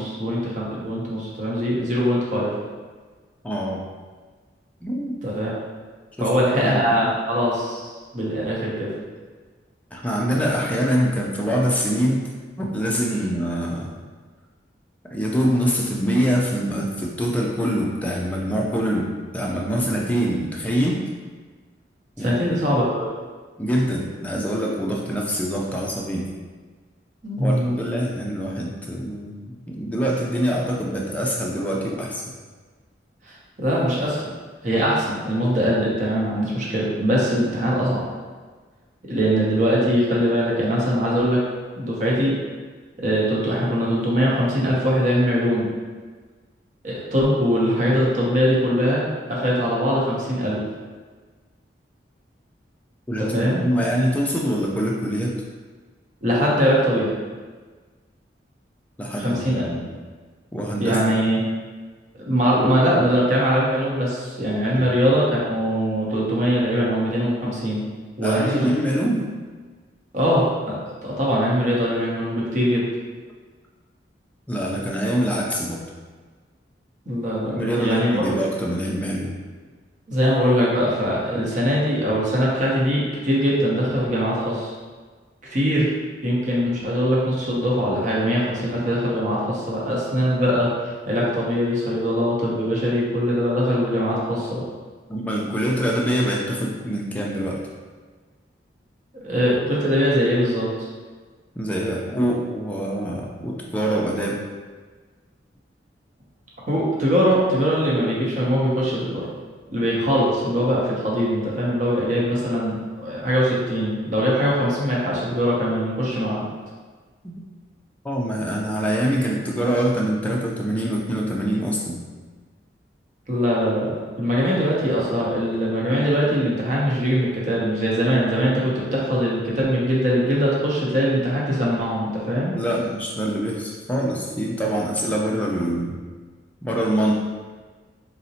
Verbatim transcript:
وانت خم... وانت نص تمام، زي صفر فاصلة خمسة. اه. انت فاهم؟ فهو شفت. لحقها خلاص بالاخر كده. احنا عندنا احيانا كان في بعض السنين لازم آه، يا دوب نص في المية في الم- في التوتال كله بتاع المجموع كله بتاع المجموع سنتين، متخيل؟ يعني سنتين دي صعبه قوي. جدا، أنا عايز اقول لك وضغط نفسي وضغط عصبي. هو الحمد لله يعني الواحد دلوقتي الدنيا اعتقد بقت اسهل دلوقتي واحسن. لا مش اسهل، هي احسن، المده قلت تمام، ما عنديش مشكله، بس الامتحان اصعب. لان دلوقتي خلي بالك، يعني مثلا عايز اقول لك دفعتي، آه، تلت- احنا كنا تلتمية وخمسين الف واحد علمي علوم. الطب والحاجات الطبيه دي كلها اخذت على بعض خمسين الف. انت كليات فاهم؟ القمة يعني تقصد ولا كل الكليات؟ لحد علاج طبيعي لحد. خمسين الف. وهندسة. يعني مع... ما لا ده كان على علم علوم بس، يعني علم رياضه كانوا تلتمية تقريبا او ميتين وخمسين. اقل من وحاسب، علم علوم. اه طبعا علم رياضه علم علوم بكتير جدا. لا انا كان ايام العكس برضه. لا علم لا رياضة يعني دايما بيبقى اكتر من علم علوم. زي ما بقول لك بقى، فالسنة دي أو السنة بتاعتي دي كتير جدا دخل في جامعات خاصة. كتير، يمكن مش عايز أقول لك نص الدفعة ولا حاجة، مية وخمسين ألف دخلوا جامعات خاصة بقى، أسنان بقى، علاج طبيعي، صيدلة، طب بشري، كل ده بقى دخلوا جامعات خاصة بقى. اما الكليات الادبية بقت تاخد من كام دلوقتي؟ أه قلت ده بقى زي إيه بالظبط؟ زي حقوق و... وتجارة وآداب. هو تجارة، تجارة اللي ما بيجيبش مجموع بيخش تجارة، اللي بيخلص اللي هو بقى في الحضيض، أنت فاهم، اللي هو يبقى جايب مثلا حاجة وستين، لو جايب حاجة وخمسين ما يلحقش تجارة كمان يخش معاه. اه، ما انا على ايامي كانت التجارة اكتر من تلاتة وتمانين و82 اصلا. لا لا لا، المجاميع دلوقتي اصلا، المجاميع دلوقتي الامتحان مش بيجي من الكتاب، مش زي زمان. زمان انت كنت بتحفظ الكتاب من الجلده للجلده، تخش تلاقي الامتحان تسمعه، انت فاهم. لا مش ده اللي بيحصل خالص، في طبعا اسئلة بره ال... بره المنطق.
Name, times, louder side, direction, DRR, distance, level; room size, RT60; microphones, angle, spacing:
voice 1, 0.0-2.5 5.2-5.6 6.2-8.9 22.2-23.1 27.2-27.7 33.3-34.3 34.6-38.0 39.0-41.4 41.8-42.4 43.0-45.7 46.8-50.6 53.2-53.6 56.2-57.1 59.2-59.6 60.8-61.4 62.1-67.8 68.2-68.8 70.1-70.8 71.0-72.8 77.1-78.2 80.1-84.7 85.5-85.9 86.2-94.6 99.1-100.9 106.7-109.3 109.7-116.4 123.3-132.5, equal, 45° right, -5 dB, 0.7 m, -22 dB
voice 2, 3.4-3.9 4.8-5.2 6.2-6.9 9.9-12.3 12.6-13.9 15.1-21.1 22.2-22.4 23.6-26.3 27.4-32.2 53.1-55.4 59.0-59.4 59.7-59.9 60.5-61.0 64.8-64.9 68.2-69.2 74.5-75.8 77.5-79.4 95.1-97.6 101.6-104.4 117.2-117.4 118.0-122.1 132.5-136.0 136.6-137.2, equal, 10° left, -2 dB, 0.3 m, -24 dB
3.8 x 2.1 x 2.7 m, 1.4 s
head